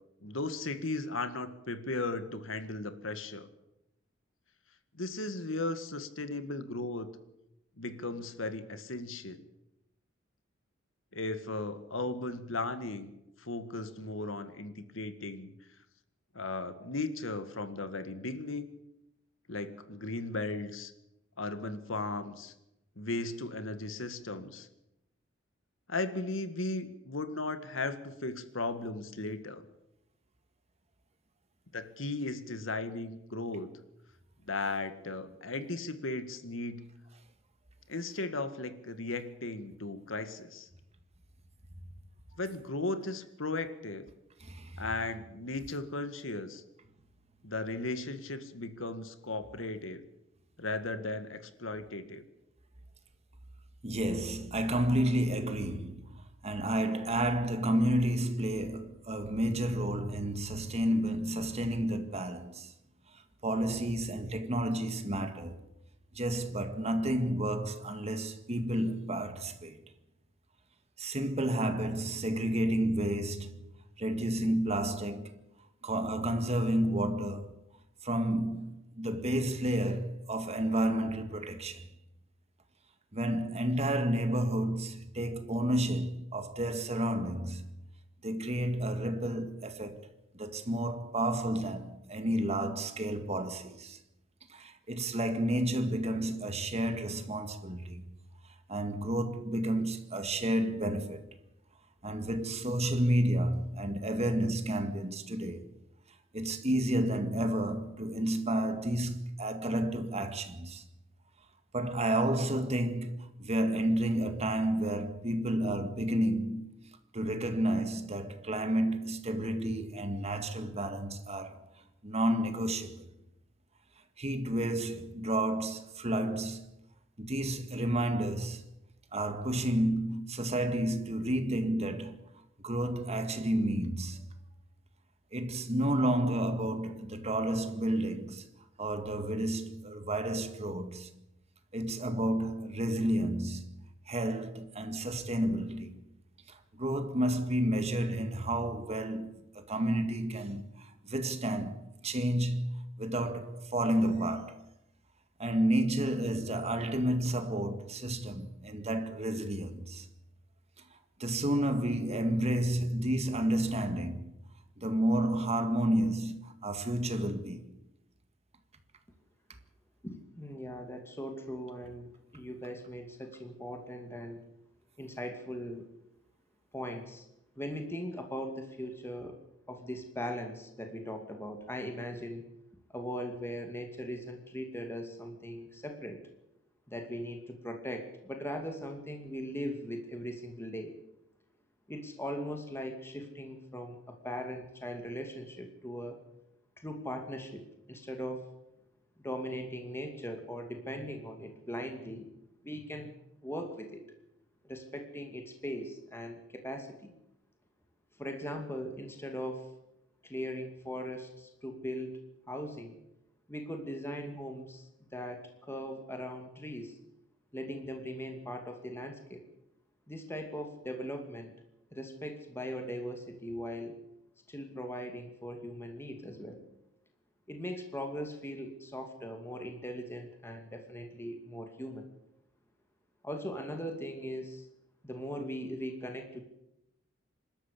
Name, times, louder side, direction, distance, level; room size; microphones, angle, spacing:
voice 1, 0.2-3.5 5.0-7.1 7.8-9.4 11.1-13.1 13.4-15.5 16.4-18.7 19.5-20.9 21.4-22.5 23.0-24.7 25.9-29.7 31.7-33.7 34.5-36.8 37.9-40.7 42.4-44.1 44.8-46.6 47.4-50.0 50.6-52.2, left 2 dB, 85° left, 1.9 m, -36 dB
voice 2, 44.4-44.8 53.8-62.7 63.1-65.6 66.1-69.8 71.0-73.7 74.0-75.4 75.8-77.6 78.0-81.9 83.1-87.6 88.2-90.1 90.3-94.0 94.5-98.1 98.7-101.2 102.0-105.7 106.3-110.8 111.7-116.7 117.1-121.6 122.0-123.1 124.2-126.7 127.2-128.6 129.1-132.2 132.6-134.2 135.3-138.5 138.8-141.2 141.7-143.7 144.1-146.0 146.5-154.6 155.4-160.1 160.9-164.3 164.8-167.7, right 1 dB, 35° right, 2.0 m, -31 dB
voice 3, 170.0-174.4 175.0-175.8 176.7-177.3 177.6-179.3 179.7-182.4 182.9-186.2 186.9-190.9 191.9-196.2 196.8-198.5 199.2-202.3 202.6-203.1 203.4-204.0 204.6-207.1 208.2-209.7 210.2-212.2 212.5-213.0 213.5-217.0 217.5-219.5 220.1-221.5 221.9-224.0 224.5-226.6 227.5-232.1 233.2-234.7 235.0-236.4, equal, 10° left, 2.5 m, -40 dB
26.5 x 13.0 x 8.5 m
head